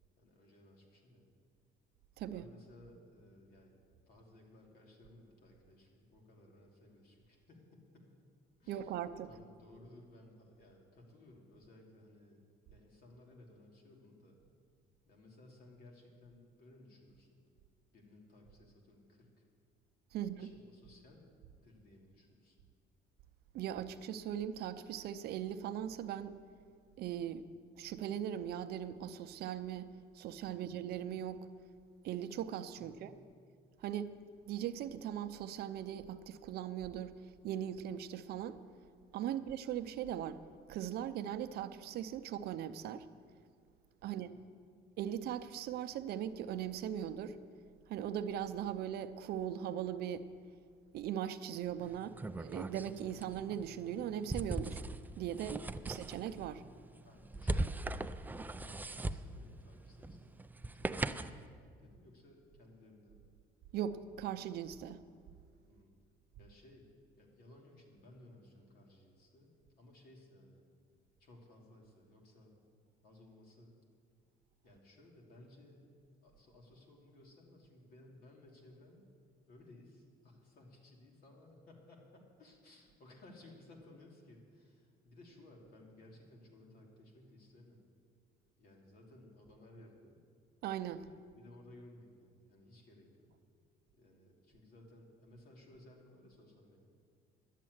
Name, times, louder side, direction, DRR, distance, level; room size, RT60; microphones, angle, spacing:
voice 1, 0.2-1.3 2.3-3.8 4.1-8.1 8.6-8.9 9.3-12.4 12.7-14.4 15.1-17.4 17.9-19.4 20.1-21.3 21.6-22.6 27.3-27.5 30.5-30.8 32.8-33.2 39.2-39.5 44.0-44.4 57.0-60.4 60.7-61.4 61.8-63.2 65.7-65.9 66.4-70.6 71.2-72.5 73.0-73.7 74.6-75.9 76.2-79.0 79.5-87.8 88.6-90.2 91.0-93.3 93.9-96.9, left 1 dB, 65° left, 0 dB, 2.8 m, -59 dB
voice 2, 8.7-9.3 20.1-20.5 23.5-26.4 27.0-27.4 27.8-29.9 30.1-31.5 32.0-33.1 33.8-34.1 34.5-37.1 37.4-38.6 39.1-40.4 40.7-43.1 44.0-44.3 45.0-47.4 47.9-50.3 50.9-54.8 55.2-56.6 63.7-65.0 90.6-91.0, right 10 dB, 70° right, 11 dB, 0.6 m, -39 dB
sound 1, 51.8-61.4, right 2 dB, 10° right, 0.4 m, -40 dB
12.0 x 7.5 x 9.4 m, 2.1 s
cardioid pair, 110°, 17 cm